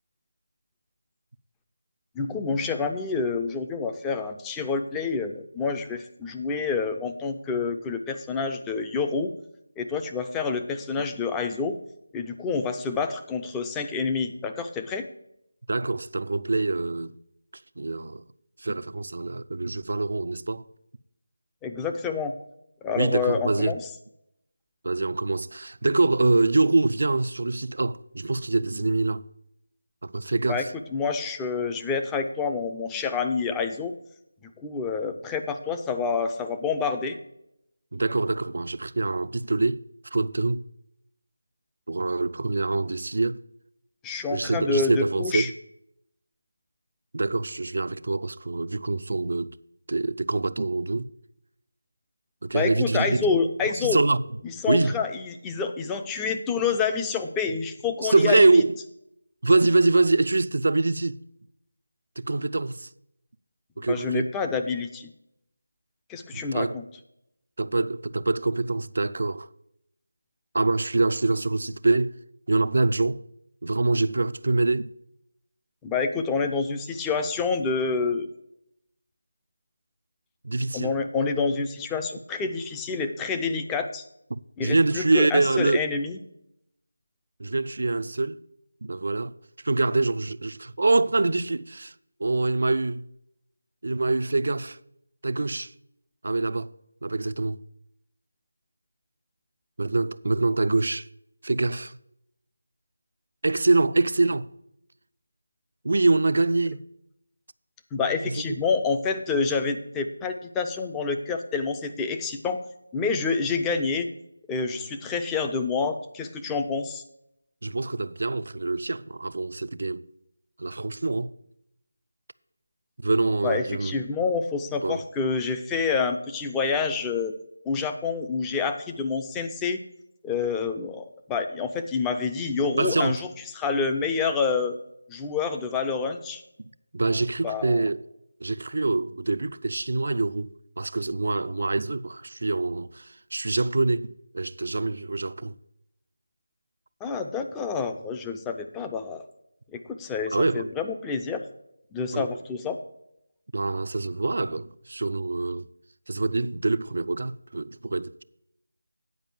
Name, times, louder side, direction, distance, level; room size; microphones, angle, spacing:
voice 1, 2.2-9.3 9.8-11.8 12.1-15.1 21.6-22.3 22.8-23.8 30.5-30.6 30.9-33.9 34.4-37.2 44.0-45.5 52.5-54.0 54.6-58.5 63.9-65.1 66.1-66.8 75.8-78.3 80.7-84.0 84.6-86.2 107.9-112.6 112.9-114.1 114.5-117.0 123.4-127.3 127.7-129.8 130.2-133.3 133.6-134.8 135.1-136.4 137.4-137.8 147.0-149.2 149.7-151.4 151.9-152.8, left 5 dB, 10° left, 0.4 m, -28 dB
voice 2, 15.7-17.2 17.8-18.2 18.6-20.6 23.0-23.8 24.8-29.2 30.0-30.6 37.9-39.8 40.1-40.6 41.9-43.4 44.3-45.5 47.1-49.6 49.9-51.1 52.4-53.3 53.8-54.2 54.7-55.0 58.0-58.8 59.4-61.3 62.2-62.9 63.8-64.3 66.3-66.8 67.6-69.5 70.5-72.2 72.5-73.2 73.6-74.9 80.4-80.9 84.3-85.9 87.4-88.4 88.8-89.3 89.6-91.9 92.2-93.0 93.8-94.8 95.2-95.7 96.2-96.7 97.0-97.6 99.8-101.1 101.4-102.0 103.4-104.5 105.8-106.8 108.2-108.6 117.6-120.1 120.6-121.3 123.0-124.0 124.8-125.0 132.7-133.2 136.6-138.0 138.4-144.1 144.3-145.5 150.3-150.7 152.1-152.4 153.5-155.7 156.1-158.2, right 3 dB, 60° right, 0.4 m, -25 dB
9.4 x 5.1 x 7.4 m
figure-of-eight pair, 170°, 0 cm